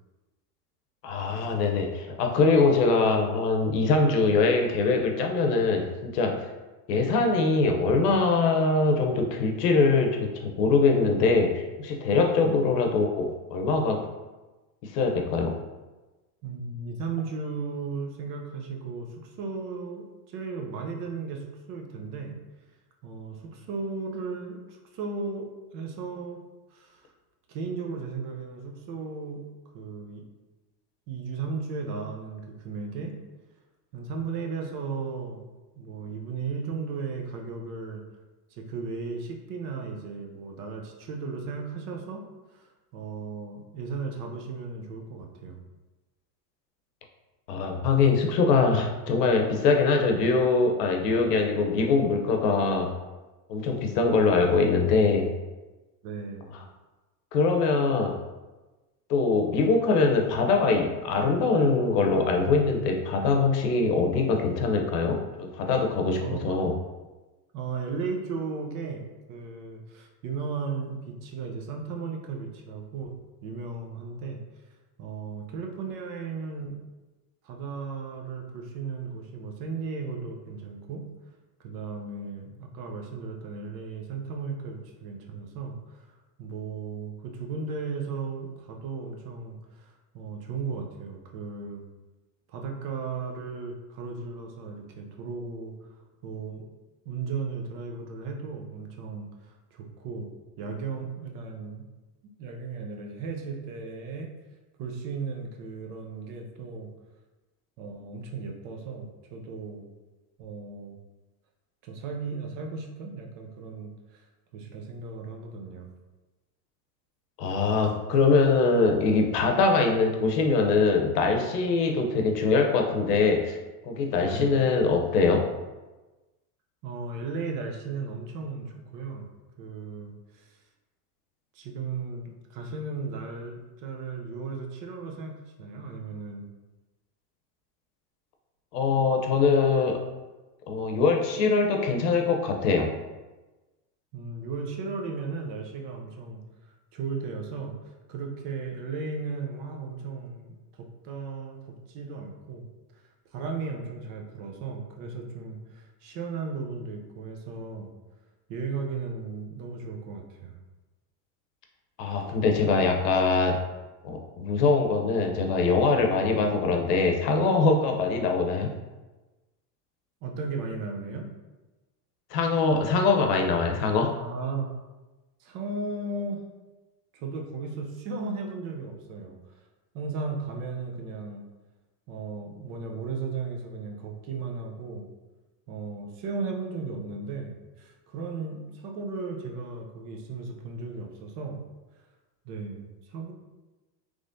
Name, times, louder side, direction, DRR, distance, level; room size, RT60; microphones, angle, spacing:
voice 1, 1.0-6.5 6.9-14.0 14.8-15.6 47.5-52.9 53.5-55.3 57.3-58.2 59.1-66.7 117.4-123.6 123.8-125.5 138.7-140.0 140.7-143.0 162.0-163.6 164.0-168.7 172.3-174.2, left 4 dB, 85° left, 3 dB, 0.8 m, -23 dB
voice 2, 16.4-22.4 23.0-26.4 26.7-27.1 27.5-29.4 29.7-30.2 31.1-33.2 33.9-35.5 35.8-38.0 38.5-42.2 42.5-45.6 56.0-56.6 66.2-66.6 67.5-73.1 73.4-74.4 75.0-76.8 77.4-81.1 81.6-86.1 86.4-91.9 92.5-95.9 96.2-96.6 97.1-100.3 100.6-101.8 102.4-104.3 104.8-106.9 107.8-109.9 110.4-111.0 111.8-114.2 114.5-115.9 124.2-124.6 126.8-129.2 129.6-130.6 131.5-136.5 144.1-146.4 146.9-152.7 152.9-153.0 153.3-157.9 158.5-160.5 170.2-171.3 174.1-174.7 175.4-176.4 177.1-179.4 179.9-181.4 182.1-185.1 185.7-191.6 192.4-193.3, right 4 dB, 45° right, 2 dB, 0.6 m, -35 dB
3.6 x 3.2 x 2.6 m, 1.1 s
supercardioid pair, 125°, 47 cm